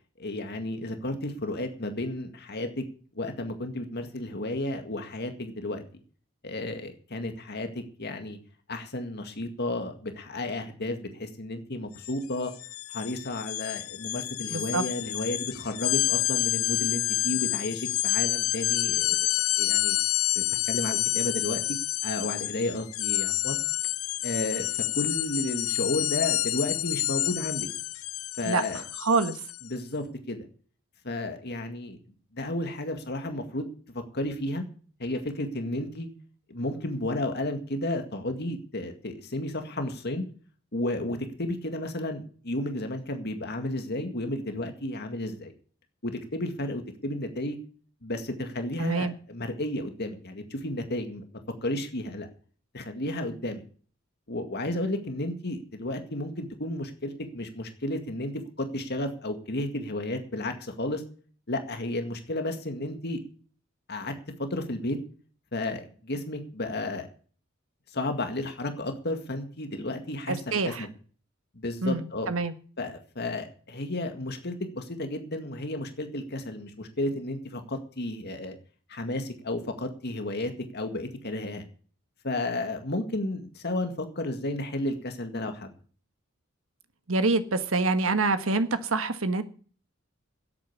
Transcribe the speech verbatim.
يعني ذكرتِ الفروقات ما بين حياتِك وقت أمّا كنتِ بتمارسي الهواية وحياتِك دلوقتي، آآ كانت حياتِك يعني أحسن، نشيطة، بتحققي أهداف، بتحسي إن أنتِ مبسوطة، حريصة على ممارسة بالضبط. الهواية، الهواية دي بتخرّجِك أصلًا من الmood اللي أنتِ فيه وبتعيّشِك في عالم تاني آآ يعني ب باتكلم على الكتابة دلوقتي أو على القراية قصدي عفوًا، آآ فكل الشعور ده دلوقتي مش موجود عندِك، ف لأ خالص. بالضبط كده. فيعني ده أول حاجة بصراحة المفروض تفكّري فيها، هي فكرة إن أنتِ ممكن بورقة وقلم كده تقعدي ت تقسمي صفحة نُصّين و وتكتبي كده مثلًا يومِك زمان كان بيبقى عامل إزاي ويومِك دلوقتي عامل إزاي، وتكتبي الفرق وتكتبي النتايج، بس تخلّيها تمام. مرئية قدّامِك، يعني تشوفي النتايج م ما تفكّريش فيها لأ، تخلّيها قدّامِك. و وعايز أقول لِك إن أنتِ دلوقتي ممكن تكون مشكلتِك مش مشكلة إن أنتِ فقدتِ الشغف أو كرهتِ الهوايات، بالعكس خالص، لأ هي المشكلة بس إن أنتِ قعدتِ فترة في البيت، فجسمِك بقى صعب عليه الحركة أكتر، فأنتِ دلوقتي حاسة بأزمة. ارتاح. بالضبط إمم، آه. تمام. ف فهي مشكلتِك بسيطة جدًا، وهي مشكلة الكسل، مش مشكلة إن أنتِ فقدتِ آآ حماسِك أو فقدتِ هواياتِك أو بقيتِ كارهاها. فممكن سوا نفكر إزاي نحل الكسل ده لو حابة. يا ريت، بس يعني أنا فهمتك صح في إن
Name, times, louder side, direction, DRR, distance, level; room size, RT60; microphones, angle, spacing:
voice 1, 0.2-2.9 3.1-5.8 6.4-8.4 8.7-12.5 12.9-19.2 19.6-20.0 20.4-21.6 22.0-23.6 24.2-24.7 24.9-27.7 28.4-28.8 29.6-30.5 31.0-32.0 32.3-34.6 35.0-36.1 36.5-40.2 40.7-45.5 46.0-47.6 48.0-51.2 51.6-52.3 52.7-53.6 54.3-58.3 58.6-61.0 61.5-63.2 63.9-64.1 64.4-65.0 65.5-67.1 67.9-70.9 71.6-72.3 72.8-78.6 78.9-81.6 82.2-85.7, left 1 dB, 50° left, 6 dB, 2.0 m, -32 dB
sound 1, 12.0-12.1 12.4-29.7, left 17 dB, 90° left, 0.6 m, -29 dB
voice 2, 14.5-14.8 28.4-28.6 29.0-29.3 48.8-49.1 70.3-70.9 71.8-72.5 87.1-89.4, right 3 dB, 75° right, 10 dB, 1.4 m, -26 dB
12.0 x 8.7 x 8.1 m, 0.42 s
head